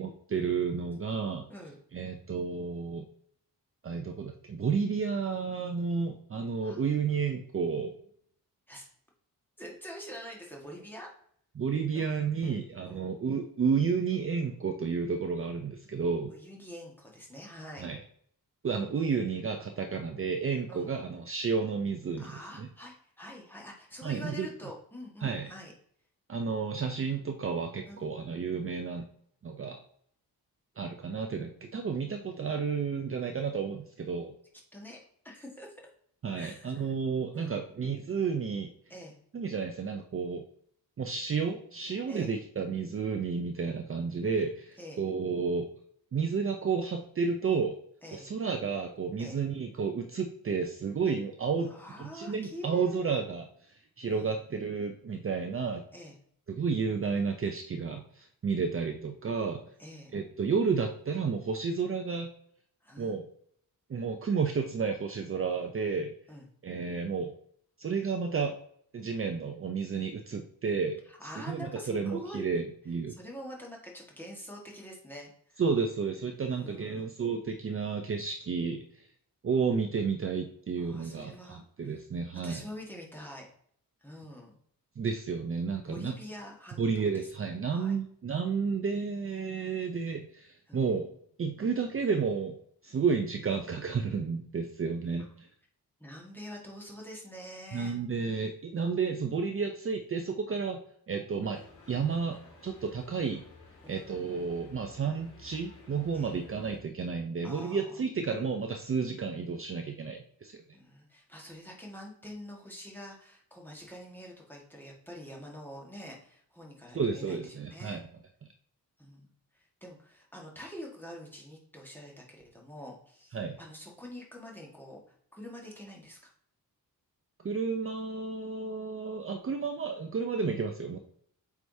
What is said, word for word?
持ってるのが、うん。えっと、あれどこだっけ、ボリビアの、あの、ウユニ塩湖、やす全然知らないんですよ。ボリビア？ボリビアに、あの、ウ、ウユニ塩湖というところがあるんですけど、ウユニ塩湖ですね。はい。はい。あの、ウユニがカタカナで、塩湖うん。があの塩の湖ですああ、ね。はい、はい、はい。あ、そうはい。言われるず、と、うんうん、はい。はい。あの、写真とかは結構、あの、有名なのがあるかなというのは、多分見たことあるんじゃないかなと思うんですけど、きっとね。はい。あの、なんか湖、ええ、海じゃないですね。なんかこう、もう塩、塩ででええ、きた湖みたいな感じで、ええ、こう、水がこう張ってると、こうええ、空がこうええ。水にこう映って、すごい青、一ああ、面青綺麗。空が広がってるみたいな、ええ、すごい雄大な景色が見れたりとか、ええ、えっと、夜だったらもう星空がもう、もう雲一つない星空で、うん、うん。えーもう、それがまた地面のお水に映って、すああ、ごいまたなんかそれも綺すごい。麗っていう。それもまたなんかちょっと幻想的ですね。そうです、そうです。そういったうなんか幻ん。想的な景色を見てみたいっていうああ、のがそれは、あってですね、はい。私も見てみたい。うん。ですよね。なんかボリな、ビア半ボリビアです。島です。はい。はい。南、南米でうん。もう行くだけでもすごい時間かかるんですよね。南米は遠そうですね。南米、い南米、そのボリビア着いて、そこから、えっと、まあ、山、ちょっと高い、えっと、まあ、山地の方まで行かないといけないんで、ボリビア着いてあからもまた数時間移動しなきゃいけないんですよあ、うん、ね。まあ、それだけ満天の星がこう間近に見えるとか言ったら、やっぱり山のね、方に行かないそうです、と見えないんでそうですね。はい。しょうね。うん、でも、あの、体力があるうちにっておっしゃられたけれども、はい。あの、そこに行くまでにこう、車で行けないんですか？車、あ、車は、車でも行けますよ。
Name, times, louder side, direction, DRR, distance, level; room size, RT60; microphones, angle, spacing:
voice 1, 0.0-1.5 1.9-3.1 3.8-7.9 11.6-16.3 17.8-18.0 18.6-22.3 22.6-22.7 24.0-24.5 25.2-25.5 26.3-29.0 29.4-29.8 30.8-34.3 36.2-38.7 39.3-40.4 41.0-45.7 46.1-47.8 48.1-51.7 52.0-53.5 54.0-55.8 56.5-59.6 60.1-62.3 63.0-63.3 63.9-66.1 66.6-67.3 67.8-68.6 68.9-71.0 71.5-73.2 75.6-78.8 79.4-82.6 85.0-86.1 86.8-91.1 91.4-92.6 92.8-95.5 97.7-100.8 101.1-101.6 101.9-102.4 102.6-103.4 103.9-110.6 116.9-118.0 123.3-123.6 127.4-131.0, right 5 dB, 35° right, 4 dB, 0.6 m, -31 dB
voice 2, 9.6-11.1 11.9-12.0 12.4-12.6 12.8-13.0 16.3-17.9 20.7-20.9 22.2-25.7 27.9-28.1 34.7-35.0 35.2-35.7 36.3-36.9 37.3-37.6 38.9-39.2 42.1-42.3 44.8-45.0 48.0-48.2 49.2-49.4 51.7-53.1 54.1-54.4 55.9-56.2 59.8-60.1 62.8-63.1 66.3-66.5 71.0-72.4 73.1-75.6 76.4-77.1 80.8-81.9 82.4-83.5 84.0-84.6 85.9-86.8 87.1-87.3 87.7-88.0 90.7-90.8 96.0-98.0 103.8-104.0 106.1-106.4 107.4-108.0 110.7-118.0 119.0-119.3 119.5-126.3, equal, 5° left, -2 dB, 1.5 m, -46 dB
sound 1, 101.4-106.8, left 2 dB, 55° left, 2.2 m, -54 dB
7.9 x 4.8 x 2.7 m, 0.63 s
wide cardioid pair, 145°, 36 cm